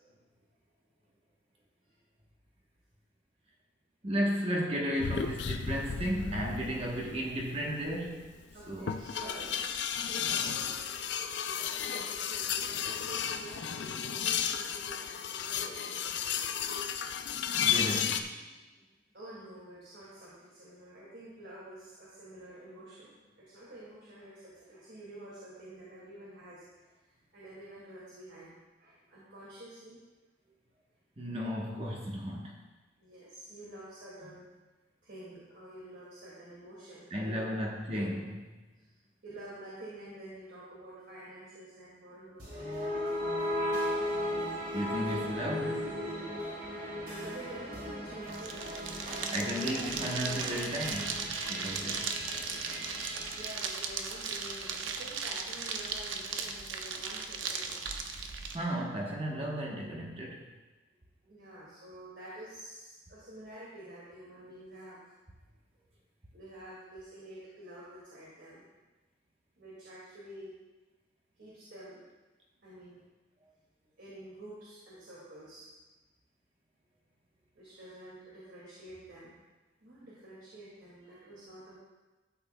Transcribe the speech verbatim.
Let's let's get away from this difference thing. I'm getting a bit indifferent there. So yes. Oh no, it's not something similar. I think love is a similar emotion. It's not an emotion, I guess it's it's a universal thing that everyone has and everyone runs behind unconsciously. No, of course not. Yes, you love certain thing or you love certain emotion I and love then nothing. you love nothing and then you talk about finances and Bollywood and You think it's love? love is very much yes. I can leave the finances anytime. Because uh, Yeah, but they won't be if it is passion and love are interconnected, they can't separate it. huh, passion and love are interconnected. Yeah, so that is a similarity that human beings have. They have this innate love inside them, which actually keeps them, I mean, in groups and circles, which doesn't differentiate them. Not differentiate them, that was not a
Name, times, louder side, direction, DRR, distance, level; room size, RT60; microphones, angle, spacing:
voice 1, 4.0-8.3 8.7-9.0 17.6-18.4 31.2-32.6 34.2-34.3 37.1-38.6 43.2-43.7 44.7-46.1 49.3-52.2 58.5-60.5, equal, 30° right, -2 dB, 1.0 m, -34 dB
sound 1, 5.0-18.2, left 8 dB, 70° left, 0.4 m, -34 dB
voice 2, 8.5-16.1 19.1-27.0 27.3-28.6 28.8-30.0 33.0-34.5 35.0-37.5 37.9-38.2 39.2-42.7 47.1-49.8 53.4-57.9 61.3-65.0 66.3-68.6 69.6-70.6 71.4-72.0 72.6-73.0 74.0-75.7 77.6-79.3 79.8-81.8, right 1 dB, 65° right, -7 dB, 2.1 m, -49 dB
sound 2, 42.4-54.7, equal, 45° right, 2.7 m, -37 dB
sound 3, 48.2-58.6, right 5 dB, 90° right, 0.7 m, -37 dB
12.5 x 7.9 x 2.2 m, 1.2 s
head